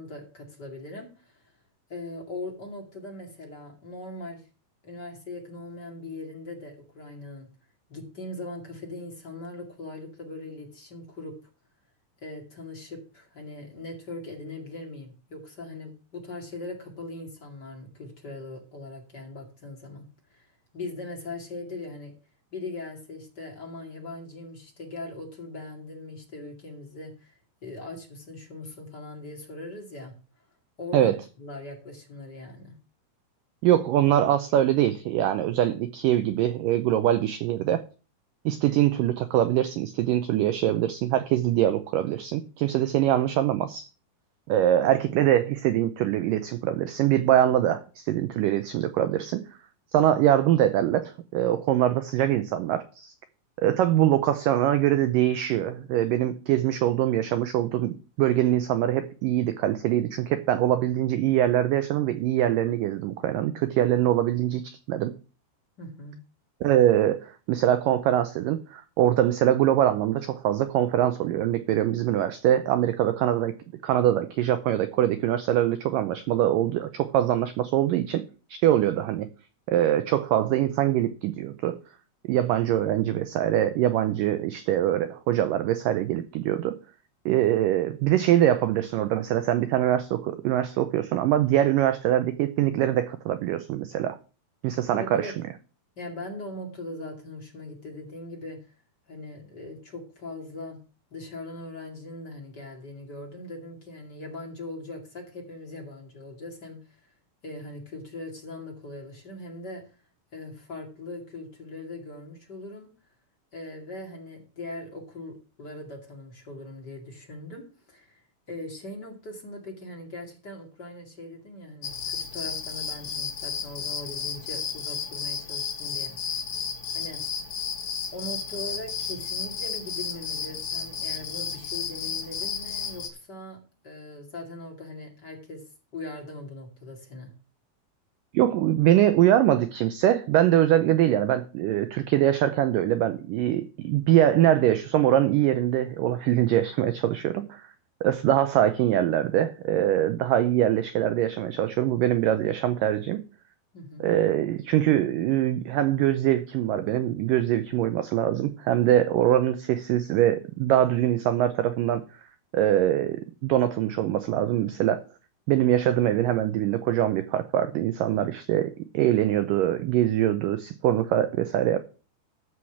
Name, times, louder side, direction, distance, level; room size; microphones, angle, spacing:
voice 1, 0.0-1.4 1.9-4.4 4.8-7.5 7.9-11.3 12.2-20.5 20.7-22.1 22.5-27.3 27.6-30.1 30.8-32.8 44.8-44.9 65.8-66.2 94.9-95.4 96.0-98.6 99.1-100.8 101.1-107.1 107.4-109.8 110.3-112.9 113.5-117.6 117.9-118.2 118.5-126.2 126.9-127.2 128.1-133.6 133.8-135.6 135.9-137.3 153.7-154.1, left 2 dB, 30° left, 2.2 m, -40 dB
voice 2, 33.6-37.9 38.5-43.9 44.5-49.4 49.9-53.1 53.6-65.1 66.6-73.6 73.8-79.3 79.7-81.8 82.3-86.8 87.3-94.2 94.6-95.3 138.3-147.7 148.0-153.2 154.0-162.0 162.5-165.0 165.5-171.8, right 12 dB, 90° right, 1.9 m, -23 dB
sound 1, 121.8-133.1, left 6 dB, 55° left, 1.7 m, -33 dB
13.5 x 4.8 x 7.2 m
omnidirectional pair, 4.7 m